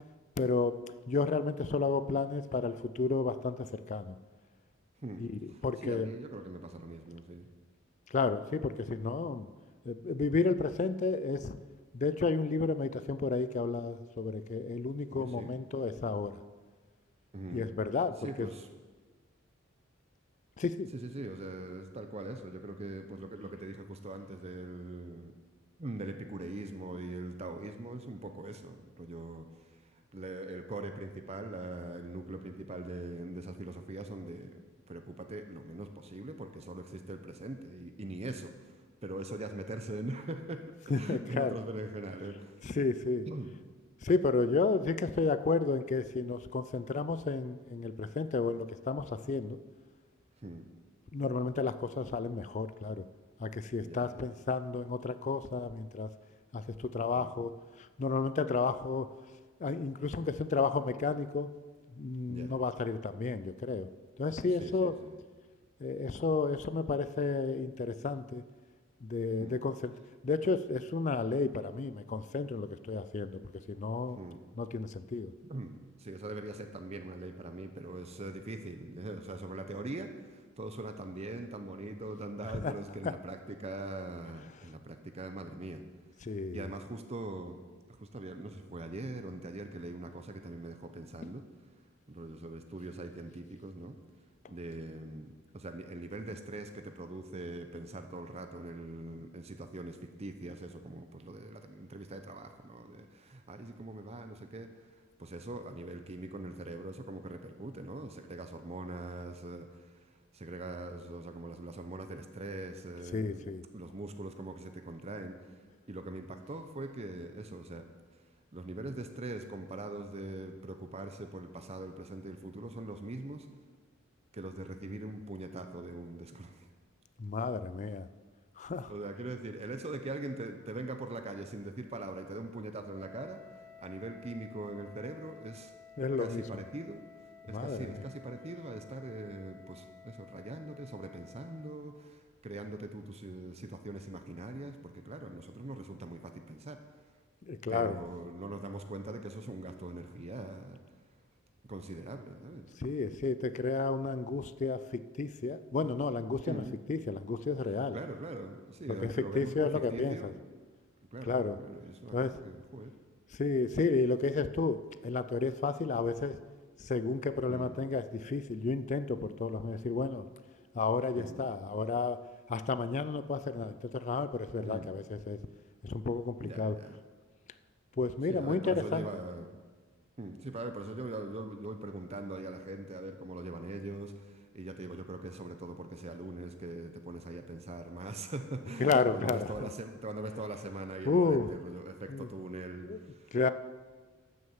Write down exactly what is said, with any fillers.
pero yo realmente solo hago planes para el futuro bastante cercano. Hmm. Y porque, sí, yo creo que me pasa lo mismo, sí. Claro, sí, porque si no, eh, vivir el presente es... De hecho, hay un libro de meditación por ahí que habla sobre que el único sí. momento es ahora. Hmm. Y es verdad, porque... Sí, pues, sí, sí. Sí, sí, sí, o sea, es tal cual eso. Yo creo que pues, lo, que, lo que te dije justo antes del, del epicureísmo y el taoísmo es un poco eso. Yo, le, el core principal, la, el núcleo principal de, de esas filosofías son de preocúpate lo menos posible porque solo existe el presente y, y ni eso. Pero eso ya es meterse en claro. berenjenales. Sí, sí. Sí, pero yo sí que estoy de acuerdo en que si nos concentramos en, en el presente o en lo que estamos haciendo, hmm. normalmente las cosas salen mejor, claro. A que si estás pensando en otra cosa mientras haces tu trabajo, normalmente el trabajo, incluso aunque sea un trabajo mecánico, yeah. no va a salir tan bien, yo creo. Entonces sí, sí eso, sí, sí. Eh, eso, eso me parece interesante. De, de, de hecho es, es una ley para mí, me concentro en lo que estoy haciendo, porque si no, mm. no tiene sentido. Sí, eso debería ser también una ley para mí, pero es uh, difícil. ¿eh? O sea, sobre la teoría todo suena tan bien, tan bonito, tan tal, pero es que en la práctica, en la práctica, madre mía. Sí. Y además justo, justo había, no sé si fue ayer o anteayer que leí una cosa que también me dejó pensando, sobre estudios ahí científicos, ¿no? De, o sea, el nivel de estrés que te produce pensar todo el rato en, el, en situaciones ficticias, eso como pues, lo de la entrevista de trabajo, ¿no? De, ay, ¿cómo me va? No sé qué. Pues eso, a nivel químico en el cerebro, eso como que repercute, ¿no? Segregas hormonas, eh, segregas, o sea, como las, las hormonas del estrés, eh, sí, sí. los músculos como que se te contraen. Y lo que me impactó fue que eso, o sea, los niveles de estrés comparados de preocuparse por el pasado, el presente y el futuro son los mismos que los de recibir un puñetazo de un desconocido. Madre mía. O sea, quiero decir, el hecho de que alguien te, te venga por la calle sin decir palabra y te dé un puñetazo en la cara, a nivel químico en el cerebro, es, es casi mismo. parecido. Es casi, es casi parecido a estar, eh, pues, eso, rayándote, sobrepensando, creándote tú tus eh, situaciones imaginarias, porque claro, a nosotros nos resulta muy fácil pensar. Eh, claro. Pero no nos damos cuenta de que eso es un gasto de energía considerable, ¿sabes? Sí, sí, te crea una angustia ficticia. Bueno, no, la angustia mm. no es ficticia, la angustia es real. Claro, claro. Sí, lo que es ficticio es lo que piensas. Claro. claro. claro Entonces, sí, sí, y lo que dices tú, en la teoría es fácil, a veces, según qué problema tenga, es difícil. Yo intento por todos los medios decir, bueno, ahora ya está, ahora hasta mañana no puedo hacer nada. Intento trabajar, pero es verdad que a veces es, es un poco complicado. Ya, ya. Pues mira, sí, muy interesante. Sí, padre, por eso yo, yo, yo voy preguntando ahí a la gente a ver cómo lo llevan ellos y ya te digo, yo creo que es sobre todo porque sea lunes que te pones ahí a pensar más. Claro, cuando, claro. Ves toda la se- cuando ves toda la semana y uh, el efecto túnel. Claro.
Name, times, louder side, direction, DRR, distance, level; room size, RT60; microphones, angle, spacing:
voice 1, 0.4-0.8 1.1-4.2 5.2-6.1 8.1-9.5 9.9-11.6 11.9-16.3 17.5-18.5 20.6-20.9 40.9-41.5 42.6-43.3 44.0-49.6 51.1-53.0 53.4-56.1 56.5-57.5 57.8-59.1 59.6-61.5 61.9-63.9 64.2-65.0 65.8-68.4 69.0-69.9 70.2-73.4 73.7-74.2 74.6-75.3 82.5-82.7 83.0-83.1 86.2-86.7 113.1-113.6 127.2-128.1 128.6-128.9 136.0-136.4 137.5-138.0 147.5-148.0 152.8-154.8 155.2-156.6 156.9-158.0 158.9-160.3 161.3-161.6 162.1-162.3 163.3-164.8 165.0-166.4 166.8-170.3 170.7-172.2 172.5-175.4 175.8-176.8 178.0-179.0 188.8-189.7 191.1-191.5 192.1-192.3 192.9-193.0 193.3-193.5, left 4 dB, 35° left, 14 dB, 0.4 m, -32 dB
voice 2, 5.0-7.5 15.1-15.5 17.3-17.7 18.2-18.7 20.9-25.3 25.8-34.6 34.9-42.6 43.3-43.5 50.4-50.7 53.8-54.3 57.1-57.4 62.3-62.6 64.6-65.2 69.4-69.6 74.2-74.4 75.4-85.8 86.2-87.6 87.9-91.5 92.1-94.0 94.5-115.6 115.9-118.2 118.5-123.5 124.3-126.7 128.9-135.7 136.2-146.8 147.7-150.8 151.6-152.7 156.5-156.8 157.9-160.3 161.1-162.9 167.5-167.8 171.1-171.4 174.6-175.0 176.4-177.0 178.3-179.6 180.2-193.4, right 2 dB, 30° right, 8 dB, 0.7 m, -42 dB
Wind instrument woodwind instrument, 132.9-141.8, left 6 dB, 20° left, 2.6 m, -55 dB
12.5 x 6.5 x 7.3 m, 1.4 s
head